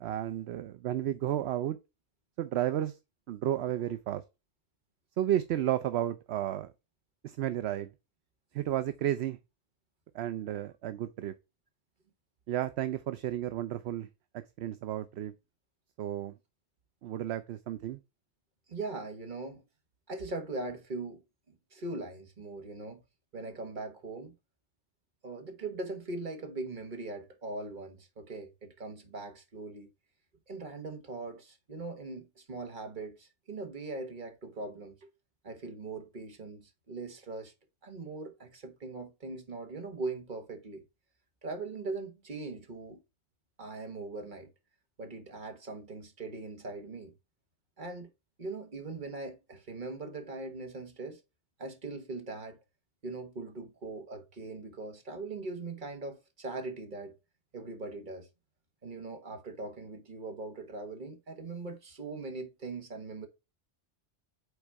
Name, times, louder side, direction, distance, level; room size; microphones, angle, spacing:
voice 1, 0.0-1.8 2.4-3.0 3.3-4.2 5.2-6.7 7.2-7.9 8.5-9.4 10.1-11.3 12.5-14.1 14.3-15.3 16.0-16.3 17.0-18.0, right 12 dB, 70° right, 0.8 m, -32 dB
voice 2, 18.7-19.6 20.1-21.2 21.5-23.0 23.3-24.4 25.2-29.9 30.5-35.1 35.4-37.5 37.8-40.8 41.4-43.0 43.6-44.5 45.0-47.1 47.8-48.1 48.4-51.2 51.6-52.6 53.0-57.1 57.5-58.3 58.8-63.3, right 3 dB, 45° right, 1.5 m, -40 dB
8.1 x 4.1 x 3.5 m
omnidirectional pair, 1.2 m